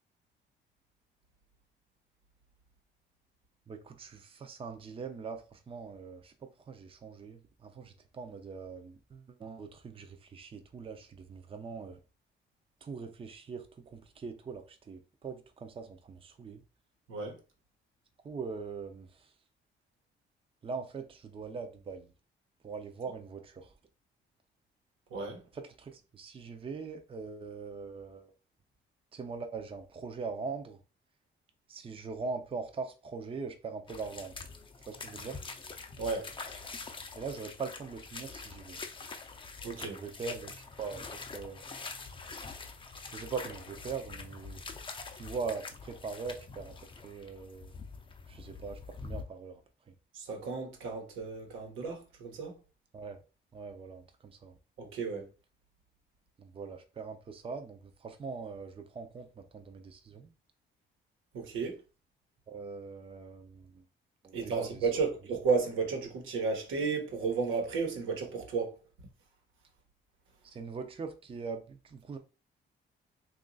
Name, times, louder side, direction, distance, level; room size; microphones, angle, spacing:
voice 1, 3.7-12.0 12.8-16.6 18.2-19.3 20.6-22.1 22.6-23.7 25.5-28.3 29.1-30.8 31.7-34.4 34.9-35.4 37.1-38.8 39.8-41.0 41.3-41.6 43.1-44.6 45.1-46.8 47.0-47.7 48.3-49.6 52.9-53.2 53.5-54.6 56.4-60.3 62.5-63.8 64.2-64.9 70.4-72.2, right 5 dB, 25° right, 0.5 m, -42 dB
sound 1, 33.9-49.2, left 4 dB, 25° left, 0.5 m, -45 dB
voice 2, 36.0-36.3 39.6-40.0 50.1-52.5 54.8-55.3 61.3-61.8 64.3-68.8, right 5 dB, 90° right, 1.1 m, -33 dB
2.9 x 2.4 x 3.9 m
cardioid pair, 90°, 20 cm